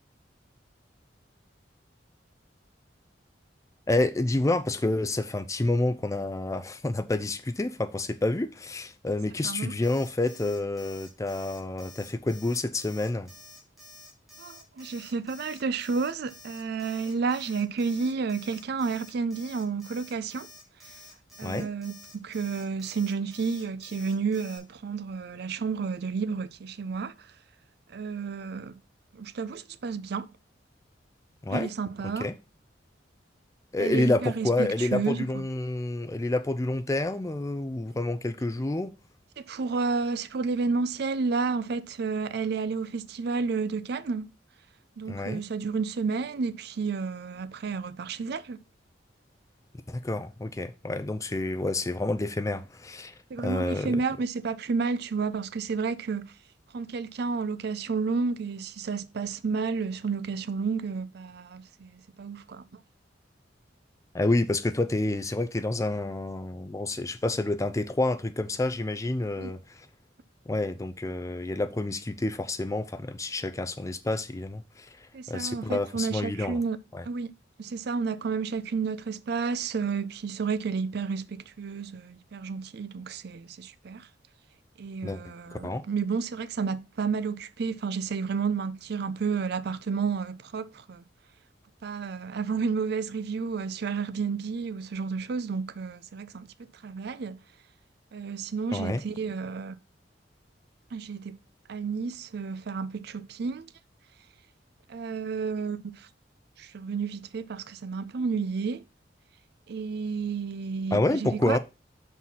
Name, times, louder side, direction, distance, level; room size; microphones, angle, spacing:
voice 1, 3.9-13.3 21.4-21.7 31.4-31.7 32.2-32.3 33.7-38.9 45.1-45.4 49.9-54.0 64.1-69.9 70.5-76.6 76.9-77.0 85.0-85.2 85.6-85.8 98.7-99.0 110.9-111.6, left 2 dB, 15° left, 0.4 m, -28 dB
Alarm, 9.8-24.6, left 2 dB, ahead, 1.9 m, -50 dB
voice 2, 14.4-20.5 21.4-27.1 27.9-28.7 29.1-30.3 31.5-32.3 33.8-35.4 39.4-44.3 45.0-48.6 53.3-56.3 56.7-62.6 69.4-69.5 75.1-76.8 77.1-77.3 77.6-84.1 84.8-91.0 91.8-96.5 96.8-97.4 98.1-99.8 100.9-101.4 101.7-103.7 104.9-106.1 106.6-108.8 109.7-111.6, right 5 dB, 60° right, 0.4 m, -31 dB
6.1 x 4.1 x 5.6 m
head